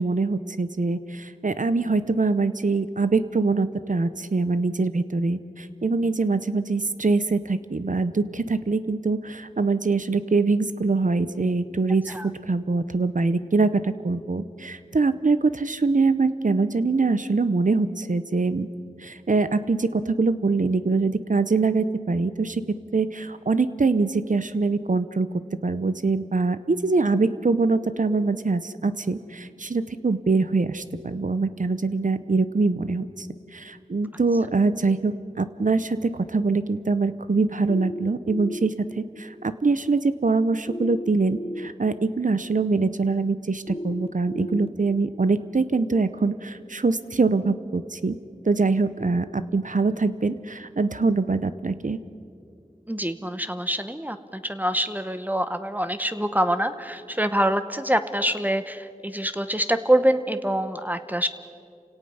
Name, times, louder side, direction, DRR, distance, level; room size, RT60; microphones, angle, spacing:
voice 1, 0.0-18.7 19.0-25.3 25.6-33.3 33.5-48.2 48.4-52.0, right 3 dB, 70° right, 13 dB, 0.8 m, -24 dB
sound 1, 37.7-38.7 40.7-41.7 43.7-44.7, equal, 45° left, 1.4 m, -33 dB
voice 2, 52.9-61.3, right 1 dB, 10° right, 10 dB, 0.9 m, -25 dB
28.0 x 17.5 x 5.6 m, 2.4 s
wide cardioid pair, 45°, 14 cm